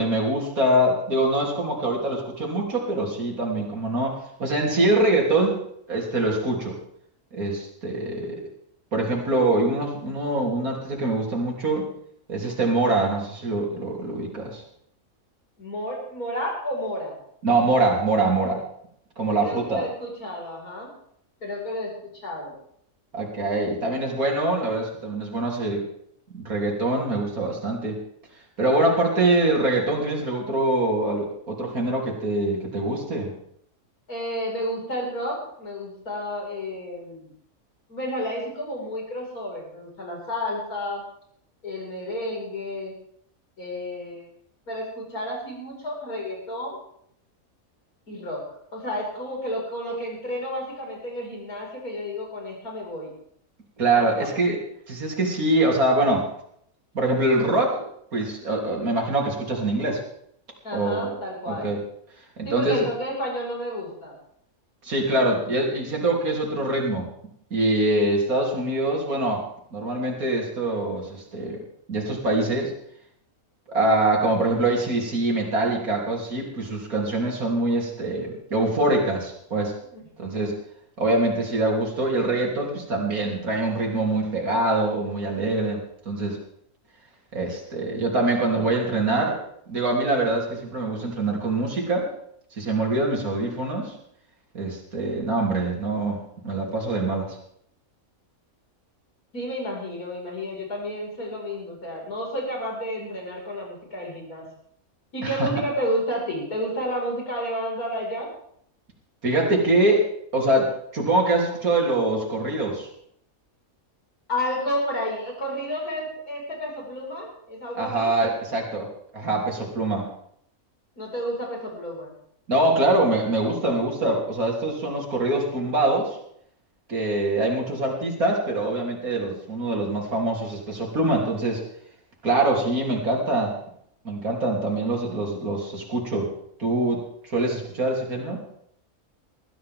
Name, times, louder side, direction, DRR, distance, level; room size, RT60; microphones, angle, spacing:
voice 1, 0.0-5.6 5.9-6.8 7.3-8.4 8.9-11.9 12.3-14.6 17.4-18.6 19.2-19.9 23.1-25.8 26.3-28.0 28.6-33.3 53.8-54.6 54.9-56.3 56.9-57.8 58.1-60.0 60.7-61.1 61.5-61.8 62.4-62.9 64.8-67.1 67.5-69.4 69.7-71.6 71.9-72.7 73.7-79.7 80.2-80.6 81.0-86.4 87.3-89.4 89.7-92.1 92.6-93.9 94.5-97.4 105.2-105.5 109.2-110.1 110.3-112.9 117.7-118.9 119.1-120.1 122.5-126.2 126.9-131.6 132.2-133.5 134.0-136.3 136.6-137.0 137.3-138.4, right 2 dB, 80° right, -2 dB, 3.8 m, -24 dB
voice 2, 15.6-17.1 19.4-20.9 21.4-22.5 34.1-37.3 37.9-41.0 41.6-42.9 43.6-44.2 44.7-46.8 48.1-48.4 48.7-53.1 53.9-54.3 60.6-61.7 62.4-64.1 79.9-80.0 99.3-104.4 105.1-108.3 114.3-118.1 121.0-122.1, equal, 85° left, -2 dB, 6.0 m, -31 dB
21.5 x 14.0 x 3.7 m, 0.68 s
omnidirectional pair, 1.5 m